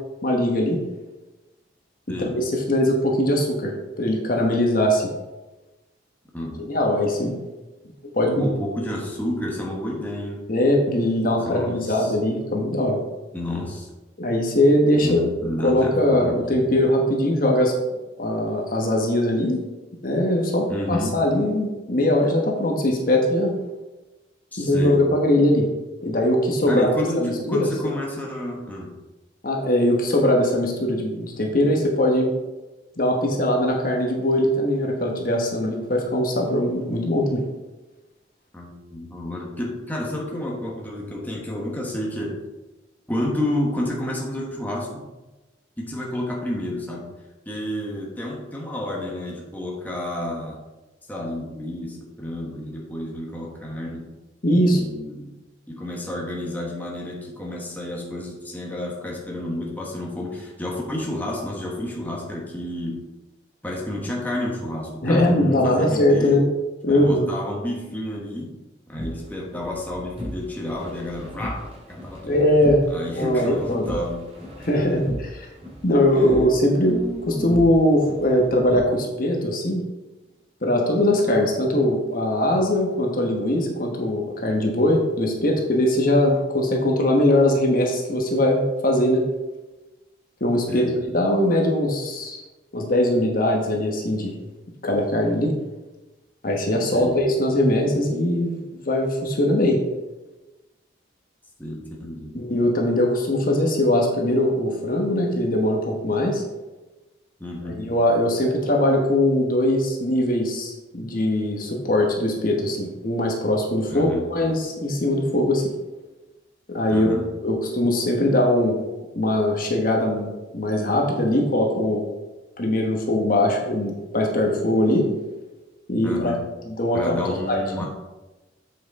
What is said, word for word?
uma liga ali, e também você finaliza um pouquinho de açúcar, pra ele caramelizar assim. Hum. Genial, aí você pode Um comer. pouco de açúcar, essa é uma boa ideia, hein? É, porque ele dá uma caramelizada Nossa, ali, fica muito da hora. nossa. Aí você deixa, Dá até. coloca o tempero rapidinho, joga as, a- as asinhas ali, é só Uhum, passar ali, meia hora já tá pronto. Você espeta e já resolveu sei. pra grelha ali. E daí o que Cara, e sobrar dessa quando, tipo, quando mistura, você começa. Ah, ah, é, e o que sobrar dessa mistura de, de tempero, aí você pode dar uma pincelada na carne de boi ali também, na hora que ela estiver assando ali, que vai ficar um sabor muito bom também. ah, agora, porque, cara, sabe que uma, uma dúvida que eu tenho que eu nunca sei que é quando, quando você começa a fazer um churrasco, o que que você vai colocar primeiro, sabe? Porque tem, um, tem uma ordem, né, de colocar, sei lá, linguiça, frango, e depois vem colocar carne Isso. e, e começar a organizar de maneira que começa a sair as coisas sem a galera ficar esperando muito, passando fome. Já fui em churrasco, nossa, já fui em churrasco, cara, que parece que não tinha carne no churrasco. O cara É, não não fazia nada certo, né? ninguém, aí Eu, botava o bifinho ali, aí ele espetava assar o bifinho dele, tirava, e a galera, vrá, acabava tudo. é, Aí o não, cara aí é foda. voltava. Não, eu, eu sempre costumo é, trabalhar com espeto, assim, para todas as carnes, tanto a asa, quanto a linguiça, quanto a carne de boi do espeto, porque daí você já consegue controlar melhor as remessas que você vai fazer, né? Porque um espeto Sei. ali dá, em média, uns, umas dez unidades ali, assim, de, de cada carne ali. Aí você já solta Sei, isso nas remessas e vai, funciona bem. sei, entendi. E eu também eu costumo fazer assim, eu asso primeiro o frango, né, que ele demora um pouco mais. Aí Uhum. eu, eu sempre trabalho com dois níveis de suporte do espeto, assim, um mais próximo do fogo, um Uhum. mais em cima do fogo, assim. Aí Uhum. eu, eu costumo sempre dar um- uma chegada mais rápida ali, coloco primeiro no fogo baixo, um- mais perto do fogo ali, e Uhum. pra, dou Pra aquela dar um- tostada. uma.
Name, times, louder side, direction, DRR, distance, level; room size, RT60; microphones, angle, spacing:
voice 1, 0.2-0.8 2.1-5.1 6.6-7.4 8.1-8.4 10.5-13.0 14.2-15.2 15.6-17.7 18.2-19.6 20.0-23.5 24.6-25.7 26.0-27.9 29.4-32.3 33.0-37.4 54.4-54.8 65.0-66.5 66.8-67.3 72.2-72.8 73.1-73.8 74.6-75.5 75.8-77.0 77.3-79.8 80.6-89.2 90.4-90.8 91.1-92.4 92.7-94.3 94.8-95.5 96.4-99.8 102.3-106.4 107.6-115.6 116.7-117.2 117.4-118.8 119.1-122.0 122.6-125.1 125.9-126.3 126.7-127.2 127.5-127.8, left 1 dB, 45° left, 0 dB, 1.2 m, -21 dB
voice 2, 6.3-6.6 8.4-10.5 11.5-12.2 13.3-13.9 15.0-16.7 20.7-21.2 24.5-25.0 26.7-28.9 38.5-42.4 43.1-45.1 45.8-47.1 47.4-50.6 51.1-54.1 54.5-55.3 55.7-63.0 63.6-66.4 66.9-68.5 68.9-71.6 71.9-72.4 72.9-74.2 76.1-76.2 76.9-77.7 90.7-91.0 96.9-97.2 101.6-102.3 107.4-107.8 113.9-114.2 116.9-117.3 126.0-126.4 126.9-127.8, left 1 dB, 10° left, -3 dB, 1.3 m, -30 dB
sound 1, 69.0-78.8, left 1 dB, 30° right, 2.7 m, -37 dB
7.7 x 5.9 x 4.1 m, 1.1 s
head